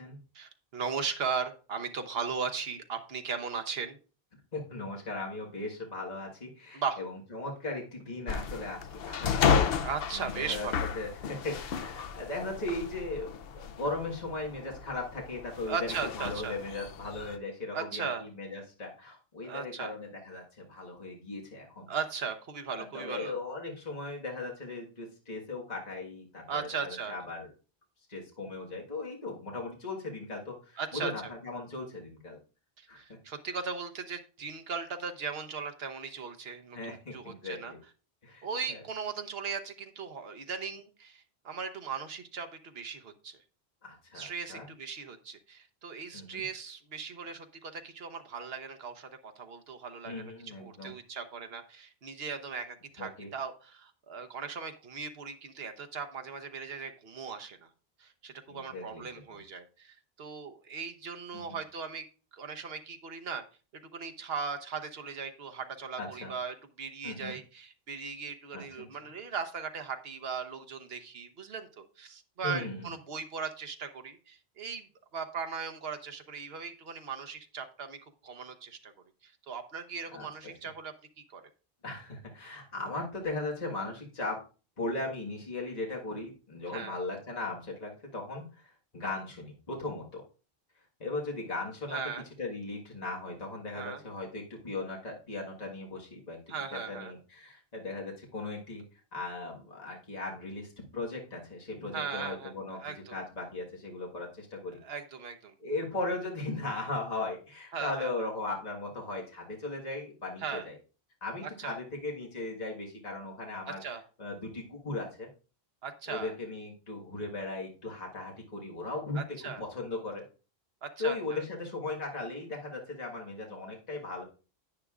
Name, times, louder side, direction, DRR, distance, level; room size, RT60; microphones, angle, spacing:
voice 1, 0.3-4.0 6.7-7.0 9.3-9.4 9.8-10.9 15.7-16.6 17.7-18.2 19.4-19.9 21.9-23.3 26.5-27.2 30.8-31.3 32.8-37.7 38.4-43.4 44.1-57.7 58.0-62.1 62.3-63.4 63.9-74.9 75.1-78.0 78.2-78.9 79.2-81.4 86.7-87.0 91.9-92.2 93.7-94.0 96.5-97.1 101.9-103.2 104.8-105.5 107.7-108.3 110.4-110.7 111.4-111.8 113.7-114.0 115.8-116.3 119.1-119.6 120.8-121.4, right 5 dB, 75° right, 7 dB, 1.2 m, -38 dB
voice 2, 4.5-9.5 10.1-21.9 22.7-27.5 28.1-32.4 32.9-33.2 36.7-37.8 38.2-38.8 43.8-44.7 46.1-46.4 50.1-50.9 53.0-53.3 58.5-59.0 61.3-61.6 66.0-66.3 67.0-67.4 68.5-68.9 72.4-72.9 80.1-80.5 81.8-84.4 84.8-90.2 91.0-92.0 92.4-96.5 96.9-98.8 99.1-102.8 103.1-104.8 105.6-110.8 111.2-113.8 114.2-115.3 116.1-119.2 119.6-120.2 121.0-124.2, left 2 dB, 40° left, -2 dB, 1.7 m, -38 dB
sound 1, 8.3-17.4, left 7 dB, 70° left, 0.8 m, -33 dB
10.0 x 9.3 x 2.4 m, 0.36 s
omnidirectional pair, 1.0 m